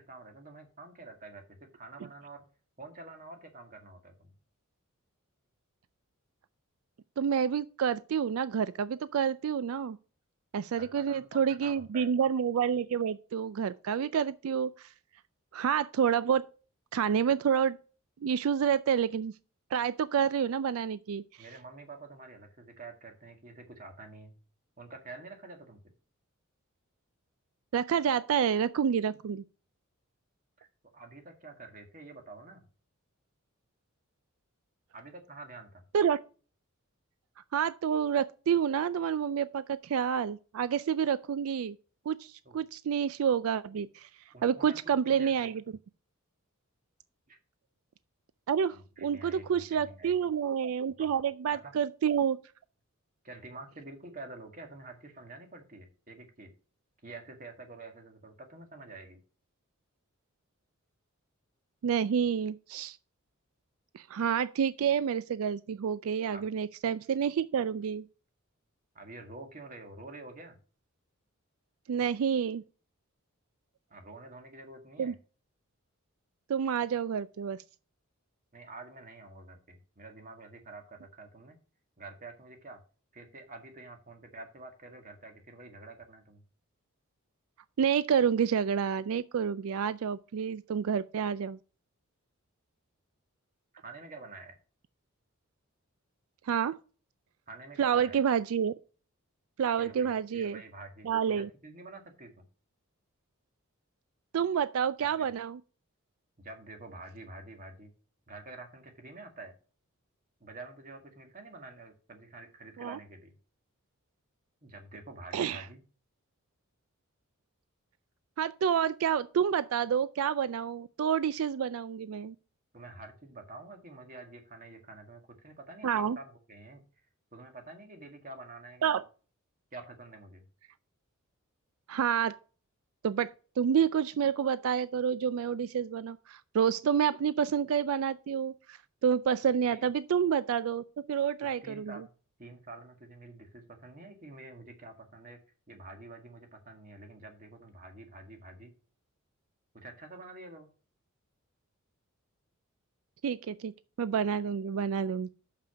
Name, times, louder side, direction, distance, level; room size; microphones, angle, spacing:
voice 1, 0.0-1.4 1.7-2.4 2.8-4.3 10.7-12.1 21.4-24.3 24.8-25.8 30.6-30.7 30.9-32.6 34.9-35.8 42.4-42.6 44.3-45.5 47.3-47.4 48.7-50.1 51.0-51.1 51.5-51.7 53.2-56.5 57.0-59.2 66.3-66.4 68.9-70.6 73.9-75.1 78.5-81.6 82.0-82.8 83.1-86.4 93.7-94.5 97.5-98.2 99.8-102.3 105.0-105.3 106.4-107.9 108.3-109.5 110.4-113.4 114.6-115.8 122.7-126.8 127.3-129.0 129.7-130.4 139.7-139.8 141.6-142.1 142.4-145.4 145.7-148.7 149.7-150.7, right 2 dB, 40° right, 1.8 m, -48 dB
voice 2, 7.2-10.0 10.5-14.9 15.5-16.5 16.9-17.8 18.2-19.3 19.7-21.2 27.7-29.4 35.9-36.2 37.5-41.8 42.1-44.1 44.4-45.6 48.5-52.4 61.8-63.0 63.9-68.1 71.9-72.6 75.0-75.1 76.5-77.6 87.8-91.6 96.4-96.8 97.8-98.7 99.6-100.6 101.0-101.5 104.3-105.6 112.8-113.0 115.3-115.7 118.4-122.3 125.8-126.2 128.8-129.0 131.9-132.4 133.0-133.3 133.6-138.8 139.0-142.0 153.2-153.7 154.0-155.3, right 8 dB, 90° right, 0.4 m, -28 dB
6.8 x 5.7 x 6.0 m
head